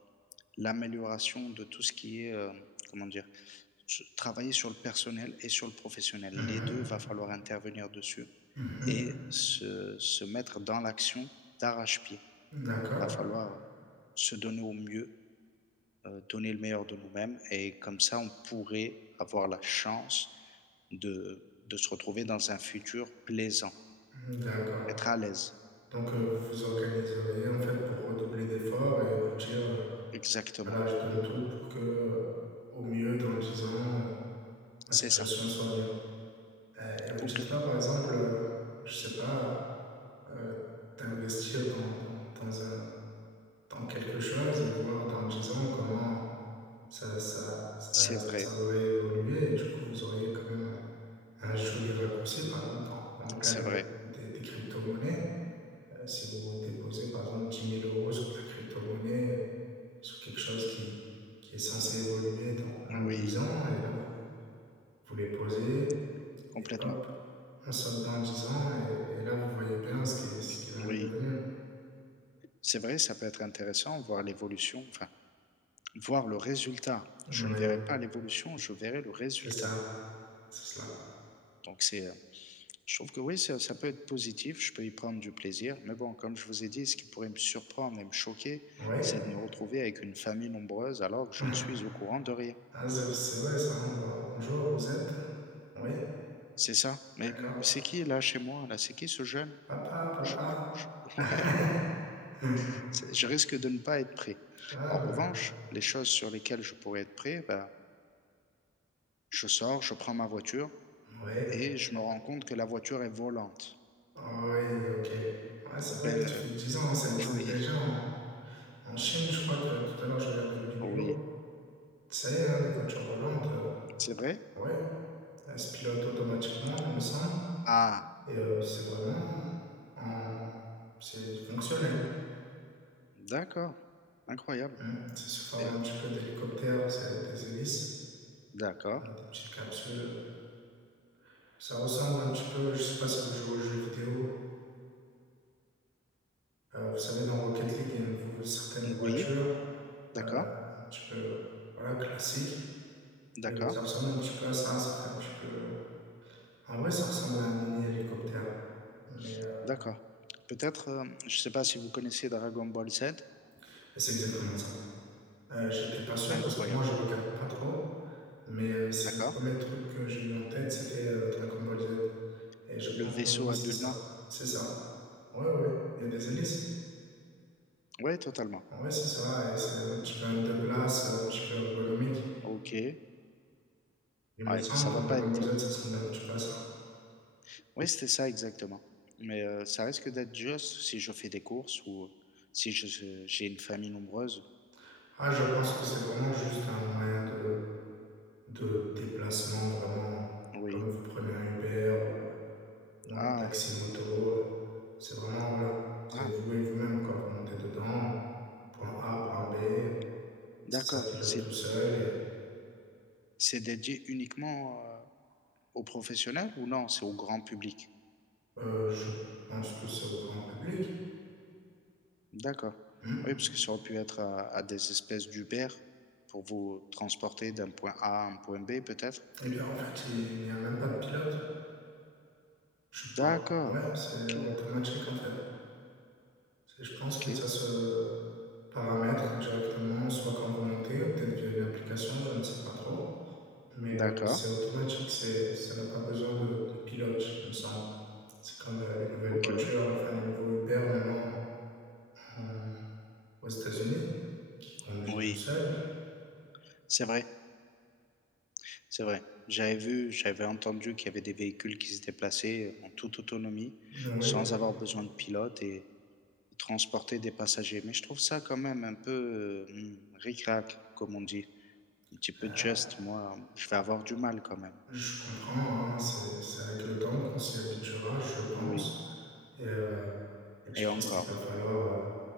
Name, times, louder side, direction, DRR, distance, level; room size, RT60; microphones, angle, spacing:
voice 1, 0.6-2.7 2.9-3.6 3.9-8.3 8.9-11.3 11.6-12.2 13.0-13.6 14.2-15.1 16.0-18.9 19.2-20.3 20.9-21.4 21.7-23.7 25.0-25.5 30.1-30.7 34.9-35.3 37.2-37.4 47.9-48.5 53.4-53.8 62.9-63.4 66.5-66.9 70.8-71.1 72.6-75.1 75.9-79.7 81.6-92.6 96.6-99.6 100.2-100.4 100.8-101.5 102.6-107.7 109.3-110.7 111.5-113.7 115.9-116.4 117.2-117.6 120.8-121.1 124.0-124.4 127.7-128.1 133.2-133.7 134.3-134.8 135.6-135.8 138.5-139.0 148.9-149.3 150.1-150.5 153.4-153.7 159.2-160.0 160.5-163.2 166.3-166.8 169.0-169.3 173.0-174.0 176.0-176.5 178.0-178.6 182.4-183.0 184.5-185.5 187.4-188.8 189.2-192.1 192.5-194.4 200.5-200.8 203.2-203.5 206.1-206.3 210.7-211.5 213.4-215.1 215.7-217.7 222.3-222.7 223.2-225.8 226.3-229.2 233.2-233.8 234.1-234.6 237.2-237.4 243.9-244.4 249.3-249.7 255.1-255.4 256.6-257.3 258.6-259.2 259.5-265.8 266.6-271.4 272.2-274.8 278.6-278.9 280.8-281.2, left 5 dB, 40° left, 18 dB, 0.5 m, -35 dB
voice 2, 6.3-6.8 8.6-8.9 12.5-13.1 24.1-24.9 25.9-29.8 30.7-32.2 32.7-34.2 34.9-35.9 36.7-38.6 38.8-39.6 40.3-40.6 41.0-43.0 43.7-46.2 46.9-50.8 51.4-53.7 54.1-55.2 55.9-59.4 60.0-60.9 61.4-64.2 65.0-65.9 66.6-66.9 67.6-71.4 77.3-77.7 79.4-79.9 80.5-81.0 88.8-89.1 91.4-91.7 92.7-95.3 95.7-96.0 97.2-97.6 99.7-100.7 101.2-101.8 102.3-102.9 104.6-105.4 111.1-111.5 114.2-115.3 115.6-121.1 122.1-123.8 124.6-124.8 125.4-127.3 128.3-129.6 130.0-130.6 131.0-132.0 134.8-137.9 139.0-140.3 141.2-144.3 146.7-149.5 150.1-151.4 151.8-152.6 153.4-155.8 156.2-158.5 159.1-159.7 163.6-164.7 165.5-172.0 172.3-172.4 172.7-174.0 174.3-174.7 175.3-176.6 178.7-182.2 184.4-186.6 194.8-197.6 198.5-200.3 200.7-202.4 203.0-204.5 205.0-205.8 206.1-208.1 208.7-209.9 210.7-212.2 218.6-219.1 219.5-220.9 223.0-223.2 229.4-231.4 232.9-233.3 233.6-235.4 236.8-238.1 238.7-243.4 243.7-247.8 248.4-251.4 252.2-252.9 253.4-254.1 254.6-255.8 263.9-264.4 272.4-272.7 274.9-278.9 279.6-280.1 280.7-282.1, equal, 80° right, -2 dB, 7.1 m, -34 dB
26.0 x 21.5 x 6.4 m, 2.4 s
head